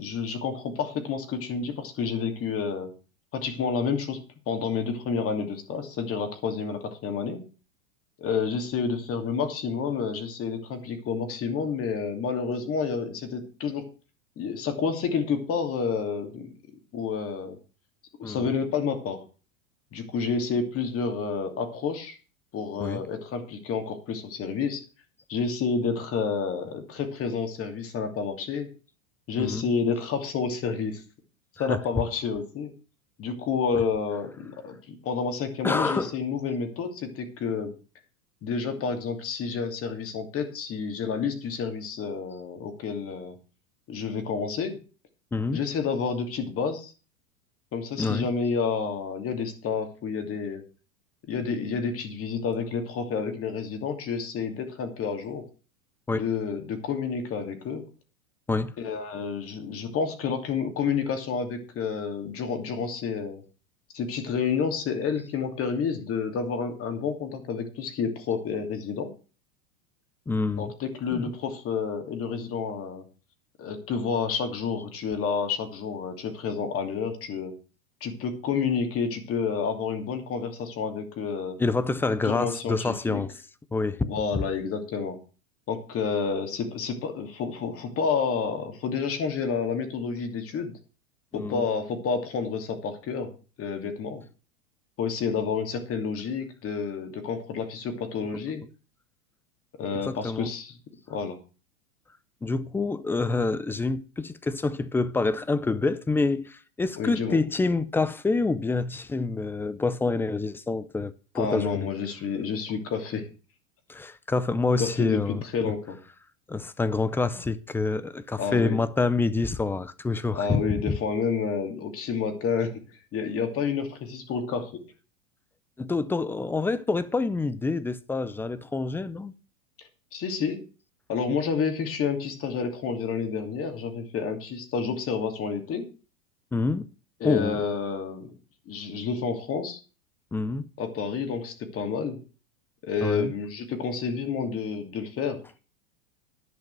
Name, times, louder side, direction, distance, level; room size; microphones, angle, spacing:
voice 1, 0.0-2.9 3.3-4.2 4.5-7.4 8.2-13.8 14.4-16.5 16.9-17.6 18.2-19.2 19.9-22.2 22.5-24.8 25.3-28.7 29.3-31.0 31.6-32.7 33.2-37.7 38.4-43.3 43.9-44.8 45.5-46.9 47.7-50.6 51.3-55.4 56.1-57.8 58.8-63.4 63.9-69.1 70.6-73.0 73.6-77.5 78.0-81.6 82.2-83.2 84.0-85.2 85.7-90.7 91.3-93.3 93.6-94.2 95.0-98.6 99.8-100.7 101.1-101.4 107.0-107.4 111.3-113.3 114.8-116.0 118.4-118.8 120.3-122.7 123.1-124.7 130.1-130.6 131.1-135.9 137.2-138.3 138.7-139.8 140.8-142.2 142.8-145.4, left 5 dB, 35° left, 2.7 m, -29 dB
voice 2, 29.4-29.7 31.7-31.8 35.6-36.1 45.3-45.6 48.0-48.3 56.1-56.3 58.5-58.7 70.3-70.7 71.1-71.3 81.6-83.3 83.7-84.1 84.3-84.5 91.3-91.7 99.9-100.5 102.4-111.9 113.9-115.7 116.5-120.6 120.9-121.0 125.8-129.3 136.5-136.9 137.2-137.6 140.3-140.7 143.0-143.3, left 3 dB, 5° left, 0.4 m, -27 dB
10.5 x 5.9 x 7.5 m
hypercardioid pair, 115°, 41 cm